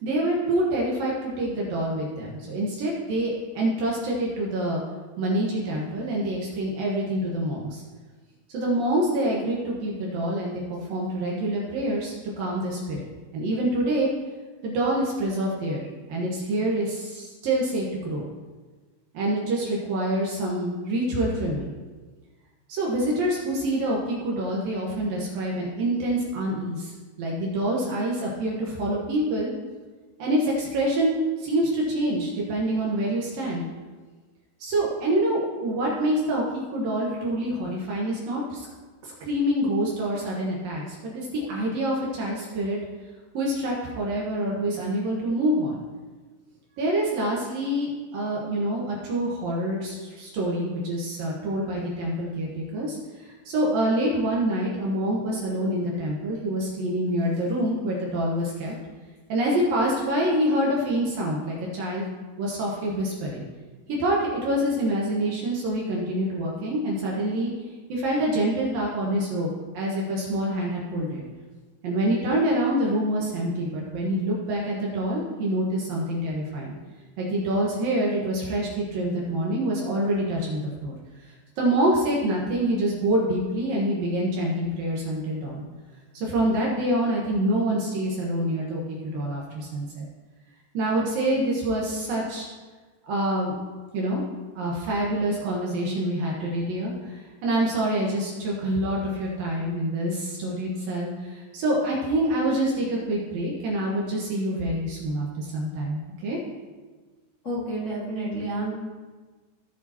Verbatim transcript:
They were too terrified to take the doll with them. So instead, they entrusted it to the Maniji temple and they explained everything to the monks. So the monks they agreed to keep the doll and they performed regular prayers to calm the spirit. And even today, the doll is preserved there and its hair is still safe to grow. And it just requires some ritual trimming. So visitors who see the Okiku doll, they often describe an intense unease. Like the doll's eyes appear to follow people and its expression seems to change depending on where you stand. So, and you know what makes the Okiku doll truly horrifying is not screaming ghosts or sudden attacks, but it's the idea of a child spirit who is trapped forever or who is unable to move on. There is lastly, uh, you know, a true horror s- story which is uh, told by the temple caretakers. So, uh, late one night, a monk was alone in the temple. He was cleaning near the room where the doll was kept. And as he passed by, he heard a faint sound like a child was softly whispering. He thought it was his imagination, so he continued walking, and suddenly he felt a gentle tap on his robe as if a small hand had pulled it. And when he turned around, the room was empty, but when he looked back at the doll, he noticed something terrifying. Like the doll's hair, it was freshly trimmed that morning, was already touching the floor. The monk said nothing, he just bowed deeply and he began chanting prayers until dawn. So from that day on, I think no one stays alone near the Okiku doll after sunset. Now I would say this was such, um, you know, a fabulous conversation we had today, dear. And I'm sorry I just took a lot of your time in this story itself. So I think I will just take a quick break and I will just see you very soon after some time. Okay? Okay, definitely. I'm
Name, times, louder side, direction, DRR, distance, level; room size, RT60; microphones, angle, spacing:
voice 1, 0.0-4.8 5.2-7.8 8.5-13.1 13.3-14.1 14.6-18.3 19.1-21.7 22.7-29.5 30.2-31.1 31.4-33.6 34.6-38.7 39.0-42.8 43.3-45.8 46.8-58.7 59.3-62.1 62.4-63.4 63.9-67.5 67.9-69.5 69.7-71.2 71.8-76.7 77.2-80.9 81.6-85.6 86.1-90.1 90.7-92.5 93.0-93.5 93.9-94.2 94.6-106.4, right 1 dB, 65° right, -3 dB, 2.5 m, -26 dB
voice 2, 107.4-108.8, right 1 dB, 55° left, -9 dB, 0.8 m, -30 dB
16.5 x 6.9 x 2.9 m, 1.3 s
omnidirectional pair, 5.4 m